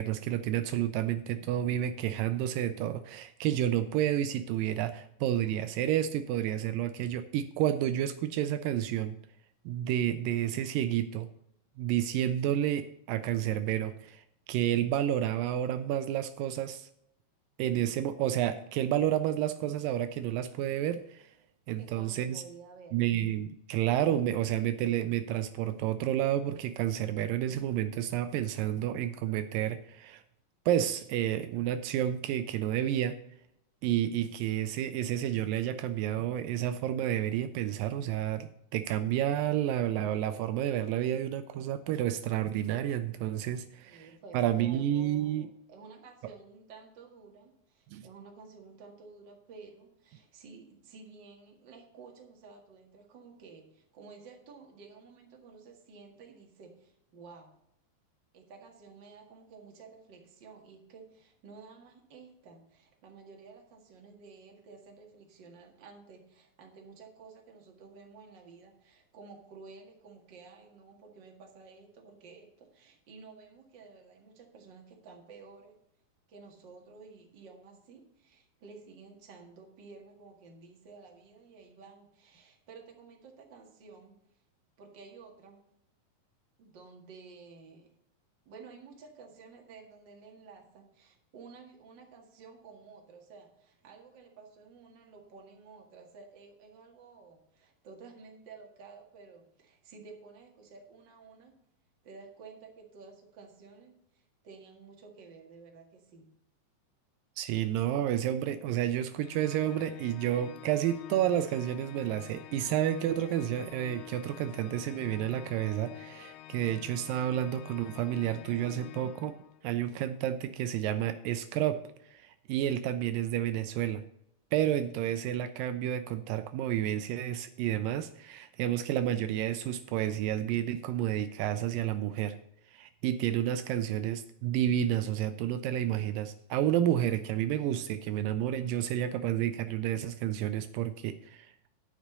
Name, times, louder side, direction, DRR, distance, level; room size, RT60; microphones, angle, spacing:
voice 1, 0.0-9.2 9.7-11.3 11.8-14.2 14.5-16.9 17.6-21.3 21.7-22.4 22.9-30.2 30.7-33.2 33.8-44.1 44.3-45.5 47.9-48.1 107.4-119.3 119.6-121.8 122.1-124.0 124.5-132.4 132.7-141.5, right 11 dB, 80° right, 10 dB, 2.3 m, -30 dB
voice 2, 21.8-23.1 43.8-57.6 58.3-75.8 76.3-84.2 84.8-85.6 86.6-88.0 88.5-101.5 102.0-106.4 124.8-125.1, right 4 dB, 40° right, 2 dB, 2.0 m, -52 dB
Organ, 109.2-119.8, left 15 dB, 85° left, 1.7 m, -48 dB
10.5 x 6.1 x 6.7 m, 0.77 s
omnidirectional pair, 4.0 m